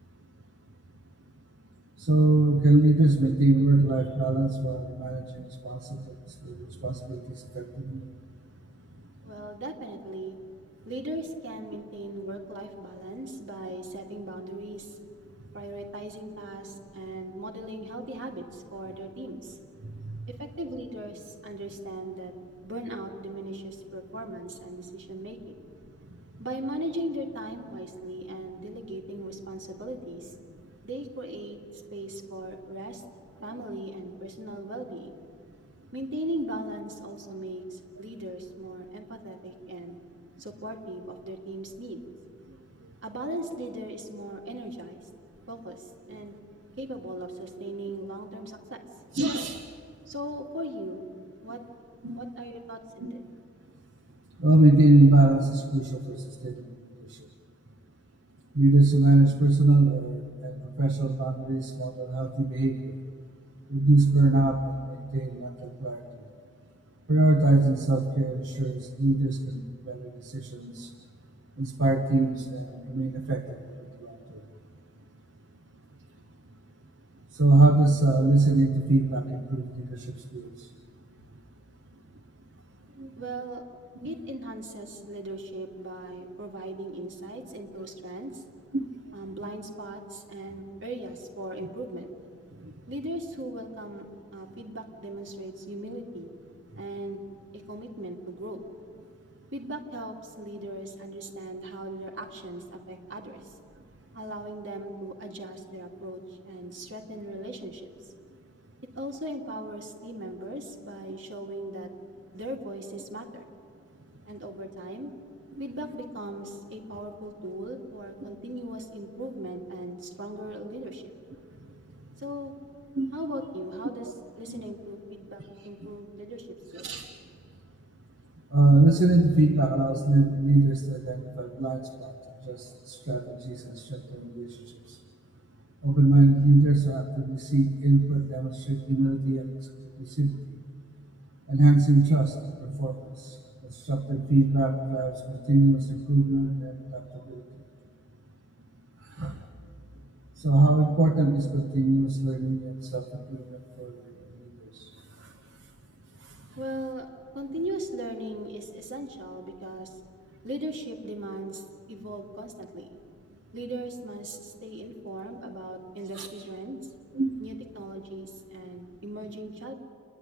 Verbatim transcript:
So can leaders maintain work-life balance while managing responsibilities, responsibilities effectively? Well, definitely. Leaders can maintain work life balance by setting boundaries, prioritizing tasks, and modeling healthy habits for their teams. Effective leaders understand that burnout diminishes performance and decision making. By managing their time wisely and delegating responsibilities, they create space for rest, family, and personal well being. Maintaining balance also makes leaders more empathetic and supportive of their team's needs. A balanced leader is more energized, focused, and capable of sustaining long term success. So, for you, what, what are your thoughts in this? While maintaining balance is crucial for sustainable leadership. Leaders who manage personal uh, and professional boundaries model healthy behavior, reduce burnout, and maintain mental clarity. Prioritizing self-care ensures leaders can make better decisions, inspire teams, and remain effective over the long term. So, how does uh, listening to feedback improve leadership skills? Well, it enhances leadership by providing insights into strengths, um, blind spots, and areas for improvement. Leaders who welcome uh, feedback demonstrates humility and a commitment to growth. Feedback helps leaders understand how their actions affect others, allowing them to adjust their approach and strengthen relationships. It also empowers team members by showing that their voices matter. And over time, feedback becomes a powerful tool for continuous improvement and stronger leadership. So, how about you? How does listening to feedback improve leadership skills? Uh, listening to feedback allows lead- leaders to identify blind spots, adjust strategies, and strengthen relationships. Open-minded leaders who actively seek input demonstrate humility and inclusivity, enhancing trust and performance. Constructive feedback drives continuous improvement and adaptability. So, how important is continuous learning and self-improvement for leaders? Well, continuous learning is essential because leadership demands evolve constantly. Leaders must stay informed about industry trends, new technologies, and emerging challenges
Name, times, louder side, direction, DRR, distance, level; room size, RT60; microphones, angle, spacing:
voice 1, 2.0-8.0 19.8-20.3 49.1-49.6 52.0-52.2 54.4-57.2 58.5-62.9 63.7-66.0 67.1-70.9 71.6-74.4 77.3-80.7 83.0-83.1 84.0-84.1 88.7-88.9 92.6-92.7 122.9-123.1 124.5-124.6 126.8-127.1 128.5-132.1 132.4-134.6 134.9-135.0 135.8-139.5 140.0-140.4 141.5-143.4 143.7-147.4 149.1-149.4 150.4-154.9 155.2-155.3 156.2-156.4 166.2-166.3 167.1-167.3, right 2 dB, 85° right, 2 dB, 1.2 m, -23 dB
voice 2, 9.2-10.4 10.9-15.0 15.5-19.6 20.4-22.3 22.6-25.7 26.4-30.3 30.8-31.6 31.9-33.0 33.4-35.2 35.9-40.0 40.4-42.0 43.0-45.0 45.5-46.4 46.8-48.8 50.1-51.0 51.4-51.6 52.2-53.2 83.2-83.6 84.0-88.4 89.1-92.1 92.9-94.1 94.3-96.3 96.7-97.2 97.5-98.6 99.5-103.4 104.1-107.9 108.9-111.9 112.3-113.5 114.2-115.1 115.6-121.1 122.2-122.5 123.1-126.5 126.7-126.9 156.6-157.1 157.3-159.9 160.4-161.6 161.9-162.9 163.5-166.8 167.4-169.7, right 1 dB, 70° right, 0 dB, 2.6 m, -38 dB
29.5 x 11.0 x 9.9 m, 2.2 s
head